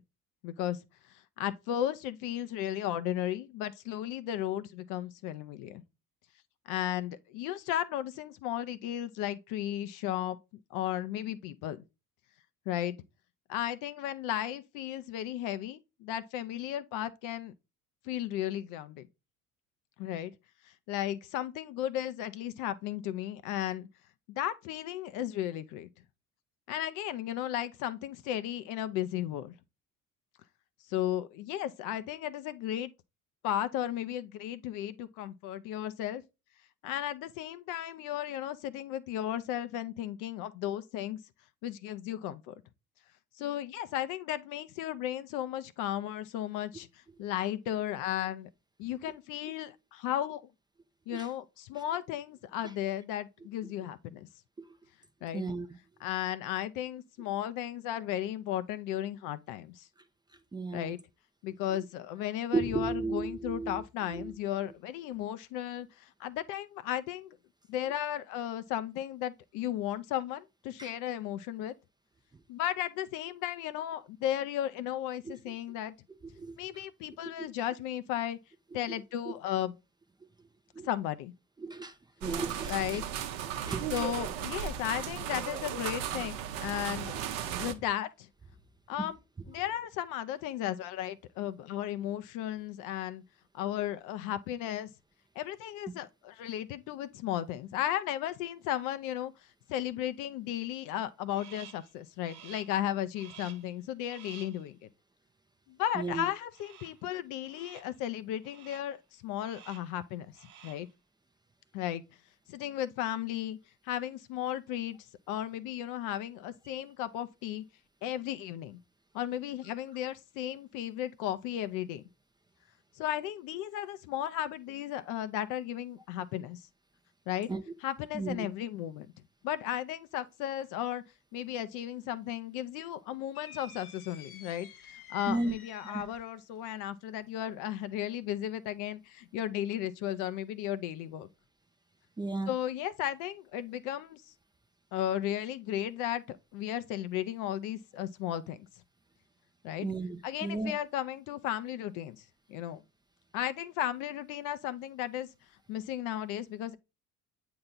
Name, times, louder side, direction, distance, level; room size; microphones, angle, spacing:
voice 1, 0.4-0.8 1.1-5.8 6.7-10.4 10.7-11.8 12.7-13.0 13.5-17.5 18.0-19.1 20.0-20.3 20.6-23.9 24.3-25.9 26.7-29.5 30.9-32.9 33.4-36.2 36.8-41.2 41.6-42.6 43.4-46.9 47.2-48.5 48.8-50.4 51.1-54.3 55.2-55.4 56.0-59.9 60.7-61.0 61.4-67.4 67.7-71.7 72.5-75.9 76.6-78.4 78.7-79.7 80.8-81.3 82.7-83.2 83.9-87.1 87.6-88.3 88.9-89.2 89.5-93.2 93.5-94.9 95.4-99.3 99.7-104.8 105.7-110.3 110.6-110.9 111.7-112.0 112.5-113.6 113.8-115.0 115.3-117.6 118.0-118.8 119.1-122.0 123.0-126.6 127.3-127.5 127.8-129.1 129.4-131.0 131.3-141.3 142.5-144.2 144.9-148.7 149.6-149.9 150.2-152.2 152.5-152.8 153.3-155.3 155.7-156.8, left 12 dB, 45° left, 0.6 m, -35 dB
voice 2, 55.3-55.7 60.5-61.0 62.5-64.3 70.8-70.9 75.2-75.5 76.4-76.8 77.2-77.5 79.3-79.4 80.7-80.9 81.6-83.0 83.5-84.0 85.0-85.1 89.0-89.1 95.9-96.0 105.9-106.3 127.5-127.6 128.1-128.5 135.3-135.5 135.8-136.0 142.2-142.5 149.8-150.7, right 3 dB, 10° right, 0.5 m, -35 dB
sound 1, 82.2-87.7, right 9 dB, 60° right, 0.9 m, -36 dB
Crow, 101.4-101.9 102.2-102.8 103.1-103.7 104.1-104.6 106.5-107.1 107.4-108.0 108.4-109.0 109.4-110.0 110.3-110.9, right 9 dB, 35° right, 1.5 m, -52 dB
sound 2, 133.3-136.2, left 5 dB, 75° left, 1.1 m, -50 dB
8.5 x 2.9 x 3.8 m
figure-of-eight pair, 60°, 43 cm